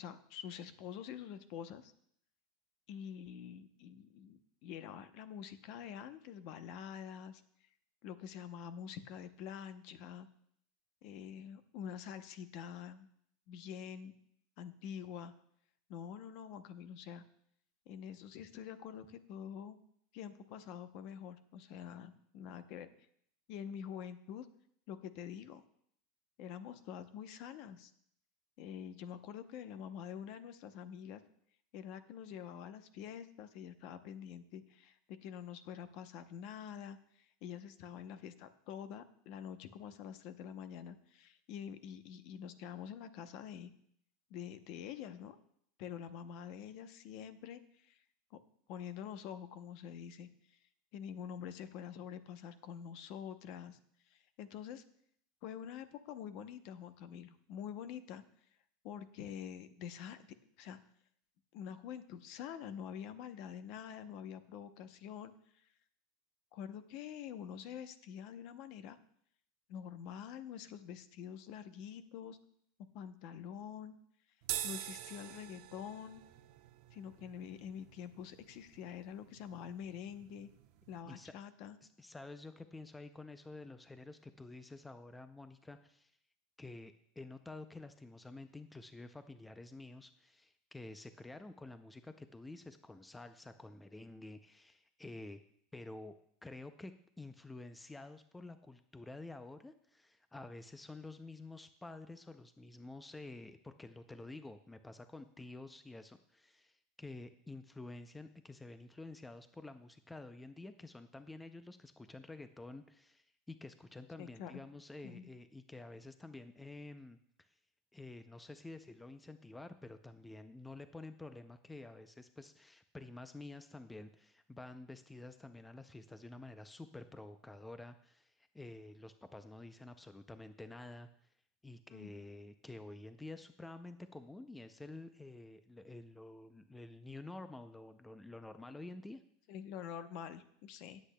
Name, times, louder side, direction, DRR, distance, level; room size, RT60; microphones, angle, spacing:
voice 1, 0.0-1.9 2.9-7.4 8.0-10.3 11.0-13.1 13.5-14.1 14.6-15.3 15.9-17.2 17.9-19.8 20.1-22.9 23.5-24.5 24.9-25.6 26.4-27.9 28.6-31.2 31.7-43.7 44.3-45.4 45.8-48.0 48.3-48.4 48.7-50.6 50.9-53.8 54.1-54.8 55.4-58.2 58.8-60.3 60.6-60.8 61.5-65.3 66.5-69.0 69.7-72.4 72.9-73.9 74.6-76.2 76.9-80.5 80.9-81.8 114.2-114.6 115.0-115.3 131.9-132.1 139.5-141.0, left 8 dB, 55° left, 11 dB, 0.7 m, -46 dB
sound 1, 74.4-81.0, right 12 dB, 65° right, 0.8 m, -46 dB
voice 2, 81.8-86.1 86.6-95.4 95.7-96.2 96.4-96.9 97.2-117.5 117.9-131.1 131.6-139.2, left 2 dB, 10° left, 10 dB, 0.4 m, -50 dB
18.5 x 8.3 x 2.2 m, 0.67 s
supercardioid pair, 145°, 0 cm